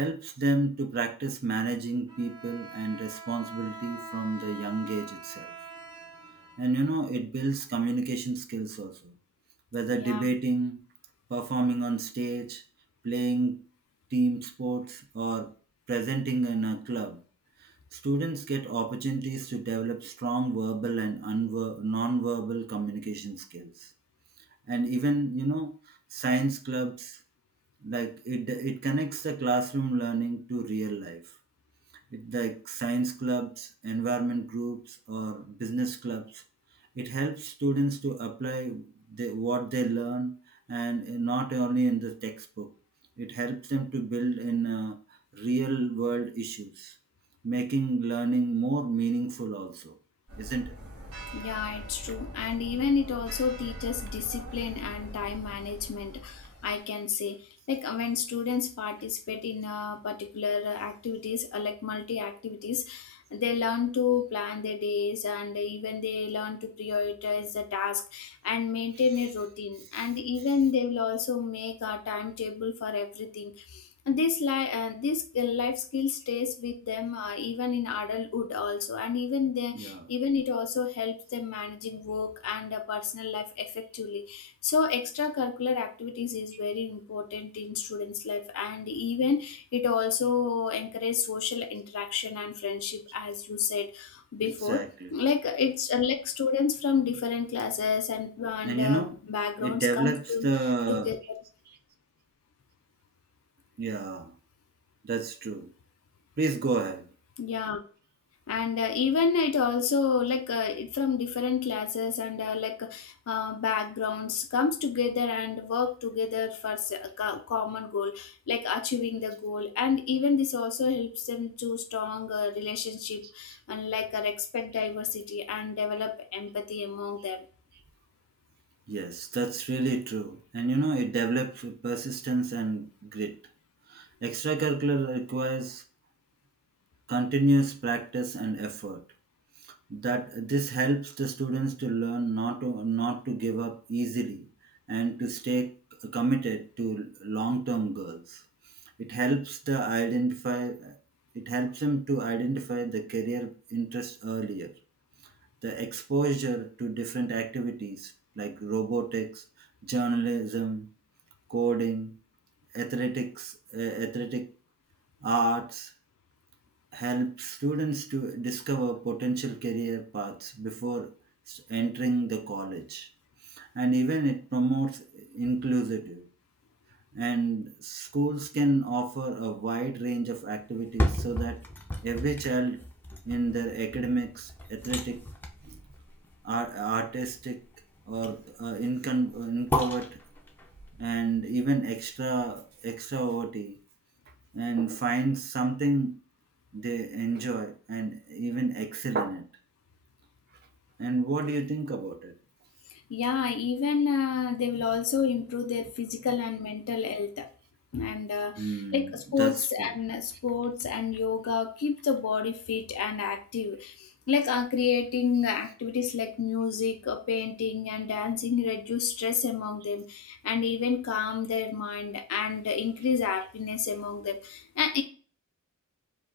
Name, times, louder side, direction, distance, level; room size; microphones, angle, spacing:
voice 1, 0.0-5.5 6.6-9.1 9.7-10.8 11.3-12.6 13.0-13.6 14.1-15.5 15.9-17.2 17.9-23.9 24.7-25.7 26.1-27.2 27.8-31.2 32.1-36.4 37.0-40.4 40.7-42.7 43.2-45.0 45.3-46.9 47.4-49.9 50.4-50.7 79.7-80.0 94.4-95.1 98.6-99.1 99.6-101.1 103.8-104.3 105.0-105.7 106.4-107.1 128.9-133.4 133.9-135.8 137.1-139.0 139.9-144.5 144.9-145.7 146.0-148.4 149.0-150.9 151.3-154.7 155.6-159.4 159.8-160.9 161.5-162.2 162.7-164.5 165.2-165.9 166.9-171.1 171.5-173.1 173.6-176.3 177.1-181.6 182.0-182.8 183.3-185.2 185.6-185.8 186.4-187.6 188.1-190.1 191.0-193.8 194.5-196.1 196.7-199.4 201.0-202.3 208.6-209.9, right 3 dB, 45° right, 0.5 m, -30 dB
Bowed string instrument, 2.1-7.1, right 3 dB, 20° right, 0.8 m, -44 dB
voice 2, 9.9-10.3 51.3-57.4 57.7-94.8 95.1-100.5 100.9-101.2 107.4-107.8 108.5-127.4 203.1-207.5 207.9-225.0, left 6 dB, 70° left, 0.4 m, -30 dB
sound 1, 50.3-56.8, right 1 dB, 80° right, 1.6 m, -42 dB
sound 2, 180.7-192.7 193.2-193.3, left 1 dB, 10° left, 0.5 m, -35 dB
4.8 x 2.2 x 3.7 m
head